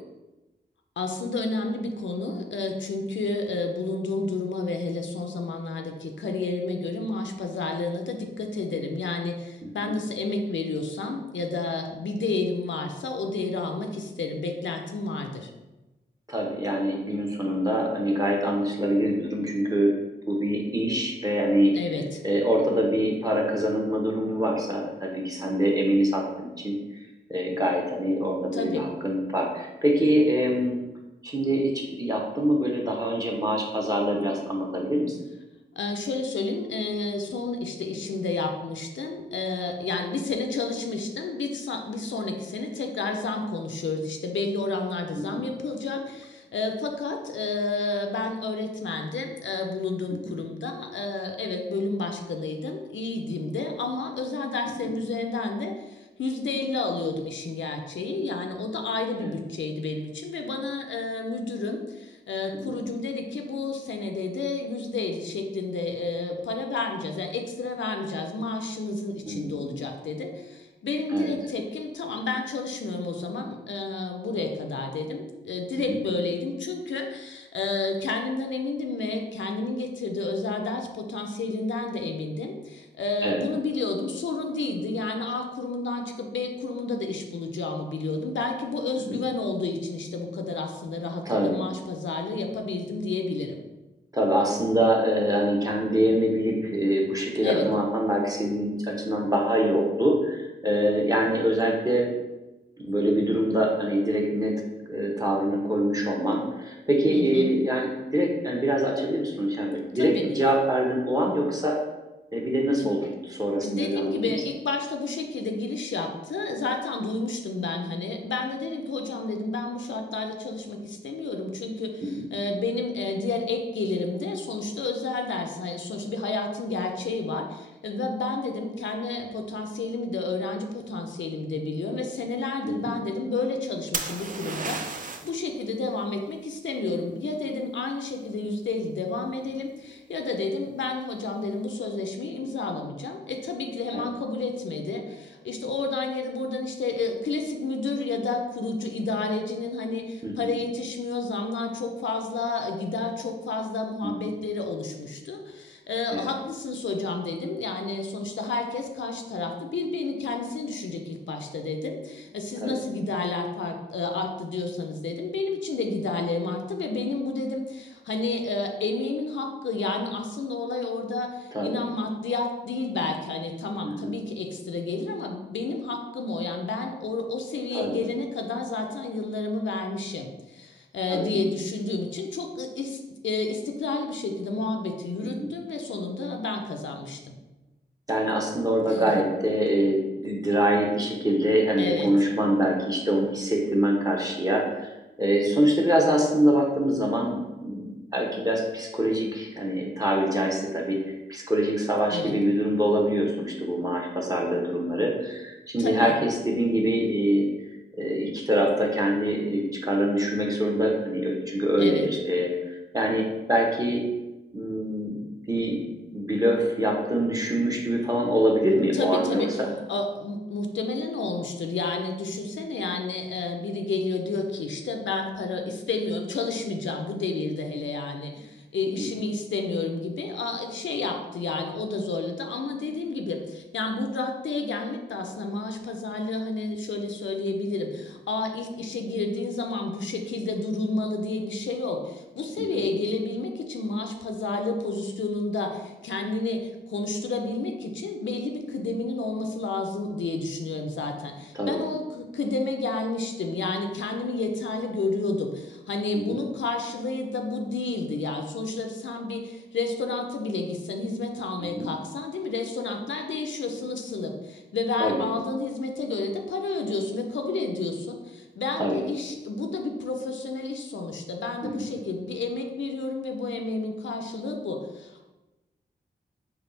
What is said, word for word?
Aslında önemli bir konu. Eee, çünkü, eee, bulunduğum duruma ve hele son zamanlardaki kariyerime göre maaş pazarlığına da dikkat ederim. Yani, ben nasıl emek veriyorsam ya da bir değerim varsa o değeri almak isterim. Beklentim vardır. Tabii, yani, günün sonunda, hani, gayet anlaşılabilir bir durum çünkü bu bir iş ve, hani, Evet. eee, ortada bir para kazanılma durumu varsa tabii ki sen de emeğini sattığın için, eee, gayet, hani, orada böyle bir Tabii. hakkın var. Peki, emm, şimdi hiç yaptın mı böyle daha önce maaş pazarlığı biraz anlatabilir misin? Eee, şöyle söyleyeyim, eee, son, işte, işimde yapmıştım. Eee, yani bir sene çalışmıştım. Bir sa bir sonraki sene tekrar zam konuşuyoruz. İşte, belli oranlarda Hı zam hı. yapılacak. Eee, fakat, eee, ben öğretmendim, eee, bulunduğum kurumda. Eee, evet, bölüm başkanıydım, iyiydim de ama özel derslerim üzerinden de yüzde elli alıyordum işin gerçeği. Yani o da ayrı bir Evet. bütçeydi benim için ve bana, eee, müdürüm, Eee, Hı hı. kurucum dedi ki, "Bu sene" dedi, yüzde elli şeklinde, eee, para vermeyeceğiz, yani ekstra vermeyeceğiz, maaşınızın içinde Hımm. olacak." dedi. Benim direkt Evet. tepkim, "Tamam, ben çalışmıyorum o zaman, eee, buraya kadar." dedim. Eee, Hı hı. direkt böyleydim çünkü, eee, kendimden emindim ve kendimin getirdiği özel ders potansiyelinden de emindim. Eee, Evet. bunu biliyordum, sorun değildi. Yani A kurumundan çıkıp B kurumunda da iş bulacağımı biliyordum. Belki bu Hı öz hı. güven olduğu için, işte, bu kadar aslında rahatım ve Tabii. maaş pazarlığı yapabildim diyebilirim. Tabii, aslında, eee, hani, kendi değerini bilip, eee, bu şekilde adım Evet, atman belki senin açından daha iyi oldu. Eee, yani, özellikle böyle bir durumda, hani, direkt net, eee, tavrını koymuş olman. Peki, hı hı. eee, yani, direkt, yani, biraz açabilir misin onu? Yani, direkt mi Tabii. cevap verdin o an yoksa, eee, bir de nasıl oldu sonrasında bir Dediğim gibi anlatır mısın? ilk başta bu şekilde giriş yaptı. Zaten duymuştum ben, hani. Ben de dedim ki, "Hocam" dedim, "Ben bu şartlarda çalışmak istemiyorum." Çünkü, Hı hı. eee, benim, eee, diğer ek gelirim de sonuçta özel ders. Hani, sonuçta bir hayatın gerçeği var, eee, ve ben dedim kendi potansiyelimi de öğrenci potansiyelimi de biliyorum ve Hı senelerdir hı. ben dedim böyle çalışmışım bu kurumda. Bu şekilde devam etmek istemiyorum. Ya dedim aynı şekilde yüzde elli devam edelim ya da dedim, "Ben hocam" dedim, "bu sözleşmeyi imzalamayacağım." E, tabii ki de hemen Evet. kabul etmedi. İşte oradan ya da buradan, işte, eee, klasik müdür ya da kurucu, idarecinin, hani, Hı para hı. yetişmiyor, zamlar çok fazla, gider çok fazla Hı hı. muhabbetleri oluşmuştu. Eee, Evet. "Haklısınız hocam." dedim. Yani sonuçta herkes karşı taraflı. Bir, beni kendisini düşünecek ilk başta dedim. E, "Siz Tabii. nasıl giderler part eee, arttı diyorsanız" dedim. "Benim için de giderlerim arttı ve benim bu" dedim, hani, eee, "emeğimin hakkı." Yani aslında olay orada Tabii. inan maddiyat değil belki, hani, Hı tamam, hı. tabii ki ekstra gelir ama benim hakkım o. Yani ben o o seviyeye Tabii. gelene kadar zaten yıllarımı vermişim, eee, Tabii. diye düşündüğüm için çok, ı is eee, istikrarlı bir şekilde muhabbeti Hı hı. yürüttüm ve sonunda ben kazanmıştım. Yani, aslında orada gayet de, eee, di dirayetli şekilde, hani, Evet, konuşman, belki, işte, onu hissettirmen karşıya. Eee, sonuçta biraz da aslında baktığımız zaman, ımm, belki biraz psikolojik, hani, tabiri caizse tabii, psikolojik savaş gibi evet. bir durum da olabiliyor sonuçta bu maaş pazarlığı durumları. Şimdi Tabii, herkes dediğin gibi, iii, eee, iki taraf kendi, eee, çıkarlarını düşünmek zorunda. Hani, ö çünkü öyledir. evet. Eee, yani, belki, ımm, bir blöf yaptığını düşünmüş gibi falan olabilir mi o Tabii, an tabii. yoksa? A mu muhtemelen olmuştur. Yani düşünsene, yani, eee, biri geliyor diyor ki, işte, "Ben para istemiyorum, çalışmayacağım." Bu devirde hele yani. Eee, Hı "İşimi hı. istemiyorum." gibi. A şey yaptı yani, o da zorladı ama dediğim gibi, yani, bu raddeye gelmek de aslında maaş pazarlığı, hani, şöyle söyleyebilirim. A, ilk işe girdiğin zaman bu şekilde durulmalı diye bir şey yok. Bu Hı hı. seviyeye gelebilmek için maaş pazarlığı pozisyonunda kendini konuşturabilmek için belli bir kıdeminin olması lazım diye düşünüyorum zaten. Ben Tabii. o kı kıdeme gelmiştim. Yani kendimi yeterli görüyordum. Hı Hani hı. bunun karşılığı da bu değildi. Yani sonuçta sen bir restoranta bile gitsen, hizmet Hı almaya hı. kalksan, değil mi? Restoranlar değişiyor sınıf sınıf ve ver Tabii, aldığın hizmete göre de para ödüyorsun ve kabul ediyorsun. Ben de tabii. iş bu da bir profesyonel iş sonuçta. Ben Hı de bu hı. şekilde bir emek veriyorum ve bu emeğimin karşılığı bu.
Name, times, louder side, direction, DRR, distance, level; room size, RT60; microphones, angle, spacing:
voice 1, 1.0-15.5 21.7-22.2 28.5-28.8 35.8-93.6 97.4-97.6 107.1-107.5 109.9-110.2 112.8-112.9 113.6-187.4 188.8-189.1 191.8-192.1 202.1-202.3 205.8-206.1 211.8-212.0 218.9-219.6 219.9-275.3, left 3 dB, 85° left, 4 dB, 0.5 m, -30 dB
voice 2, 9.6-9.9 16.3-19.9 20.3-21.7 22.2-26.7 27.3-30.8 31.2-35.2 45.3-45.4 50.2-50.3 54.8-54.9 59.2-59.3 62.6-62.8 69.2-69.8 71.1-71.3 75.9-76.0 83.2-83.4 89.1-89.2 91.3-91.6 94.1-102.1 102.8-104.6 104.9-111.8 112.3-114.1 122.0-122.3 132.6-132.9 143.9-144.0 150.2-150.3 154.0-154.3 156.1-156.3 162.6-162.8 171.5-171.8 173.8-174.1 177.7-178.0 181.1-181.3 185.3-185.5 188.1-194.9 195.2-201.0 201.3-207.5 208.0-214.0 214.5-215.2 215.5-215.8 216.1-219.7 228.9-229.1 242.6-242.8 251.5-251.8 256.3-256.4 261.7-261.9 265.0-265.2 268.8-269.0 271.6-271.9, equal, 20° right, -1 dB, 0.8 m, -25 dB
sound 1, 133.9-135.4 139.1-139.5, right 4 dB, 45° right, 0.4 m, -33 dB
3.4 x 2.3 x 3.9 m, 1.0 s
cardioid pair, 55°, 19 cm